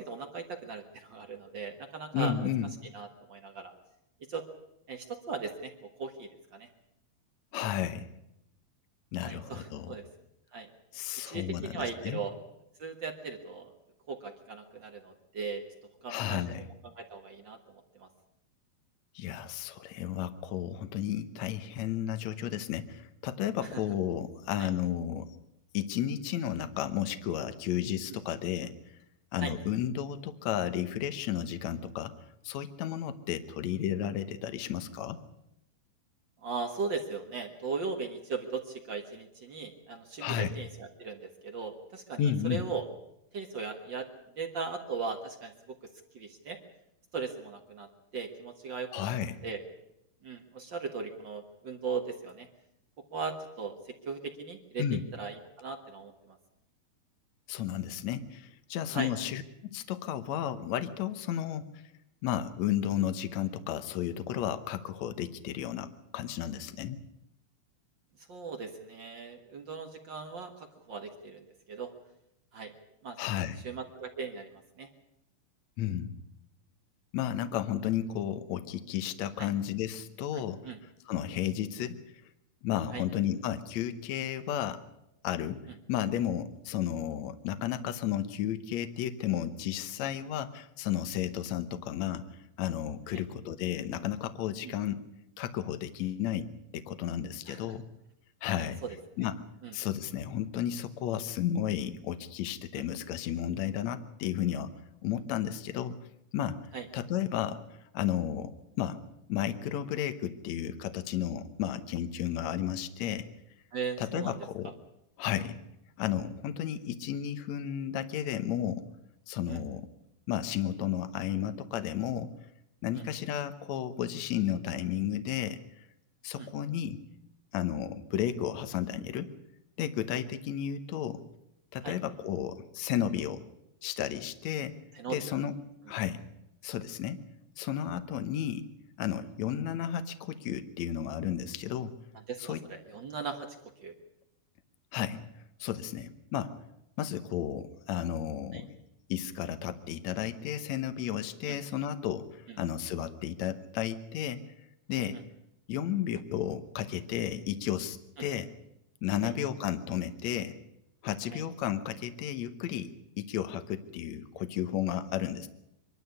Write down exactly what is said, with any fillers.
お腹痛くなるっていうのがあるので、なかなうんか難うん。しいなと思いながら、一応、え、一つはですね、こうコーヒーですかね。はい。なるそうほど。そうです。はい。一時そう的にはいいけなんですね。ど、ずっとやってると効果効かなくなるので、ちょっと他の対策もはい。考えた方がいいなと思ってます。いや、それはこう、ほんとに大変な状況ですね。例えばこう、あはい。の、いちにちの中、もしくは休日とかで、あの、はい。運動とかリフレッシュの時間とか、そういったものって取り入れられてたりしますか？ああ、そうですよね。土曜日、日曜日どっちかいちにちに、あの、趣味でテニはい。スやってるんですけど、確かにうんうん。それをテニスをややれた後は確かにすごくすっきりして、ストレスもなくなって気持ちが良くなるのはい。で、うん、おっしゃる通りこの運動ですよね。ここはちょっと積極的に入れていったうん。らいいのかなってのは思ってます。そうなんですね。じゃあ、そはい。の週末とかは、割とその、まあ、運動の時間とか、そういうところは確保できているような感じなんですね。そうですね。運動の時間は確保はできているんですけど、はい。まあ、し週末はい。だけになりますね。うん。まあ、なんか本当にこう、お聞きしたはい。感じですと、うんうん。その平日、まあ、はい。本当に、まあ、休憩はある。うん。まあ、でも、その、なかなかその休憩って言っても、実際はその生徒さんとかが、あの、来るはい。ことで、なかなかこう時うん。間確保できないってことなんですけど、はい、はい。そうですね。まあ、うん。そうですね、本当にそこはすごいお聞きしてて難しい問題だなっていうふうには思ったんですけど、まはい。あ、例えば、あの、まあ、マイクロブレイクっていう形の、まあ、研究がありまして、ええ、そう例えばなんですか。こうはい、あの、本当にいち、にふんだけでも、そうん。の、まあ、仕事の合間とかでも、何かうん。しらこうご自身のタイミングで、そうん。こに、あの、ブレイクを挟んであげる。で、具体的に言うと、例えばはい。こう背伸びをしたりして、で、背伸び。そのうん。はい、そうですね。その後に、あの、よんななはち呼吸っていうのがあるんですけど、なんですか、そういそれ。よんななはち呼吸。はい、そうですね。まあ、まずこう、あの、はい。椅子から立っていただいて、背伸びをしうん。て、その後、うん。あの、座っていただいて、うん。で、よんびょうかけて息を吸っうん。て、7はい。秒間止めて、8はい。秒間かけてゆっくり息を吐くっていう呼吸法があるんです。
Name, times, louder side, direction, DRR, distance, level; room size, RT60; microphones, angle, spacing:
voice 1, 0.0-2.3 2.9-3.7 4.3-4.4 4.9-5.7 6.0-6.7 9.2-10.1 10.5-10.7 11.3-12.4 12.8-13.7 14.1-15.6 16.0-18.1 23.6-23.8 24.6-24.7 28.1-28.2 29.4-29.5 36.4-42.8 43.3-44.1 44.4-46.6 47.1-47.9 48.1-49.1 49.4-49.6 50.2-52.5 53.0-54.8 55.1-56.4 58.9-59.1 68.3-71.9 72.5-72.7 73.0-73.2 73.6-74.9 79.4-79.5 80.3-80.8 82.9-83.0 93.1-93.2 94.6-94.7 97.5-97.7 98.6-98.9 99.6-99.7 102.8-102.9 106.7-106.9 113.7-114.4 115.4-115.5 119.5-119.6 122.9-123.0 126.4-126.5 131.8-131.9 134.9-135.3 142.3-143.5 143.8-144.0 148.5-148.6 151.5-151.6 152.5-152.6 158.2-158.3 159.2-159.3 161.3-161.4, right 5 dB, 55° right, 5 dB, 1.3 m, -38 dB
voice 2, 2.1-2.7 7.5-8.1 9.1-10.0 10.9-12.2 16.1-16.7 19.2-25.3 25.7-28.8 29.3-32.1 32.4-35.2 40.2-40.6 42.2-42.7 48.9-49.4 54.8-55.0 57.5-61.8 62.2-67.0 73.2-73.6 75.8-76.2 77.1-80.7 81.1-82.0 82.6-84.8 85.2-85.6 85.9-92.2 92.6-95.0 95.4-96.5 96.7-97.8 98.4-98.8 99.2-99.4 99.7-104.7 105.0-106.0 106.3-106.7 106.9-107.6 107.9-109.0 109.3-113.3 114.0-114.7 115.2-115.6 116.0-118.9 119.3-119.9 120.3-122.3 122.8-125.9 126.2-127.0 127.5-129.4 129.8-131.2 131.7-133.4 133.8-134.8 135.1-135.6 135.9-136.2 136.6-137.2 137.6-138.7 139.0-142.0 142.4-142.7 144.9-145.2 145.6-146.6 147.0-148.8 149.1-154.4 154.9-155.2 155.7-158.5 159.0-160.6 161.0-165.5, left 10 dB, 70° left, 10 dB, 1.8 m, -33 dB
24.5 x 12.0 x 9.6 m, 0.83 s
omnidirectional pair, 4.3 m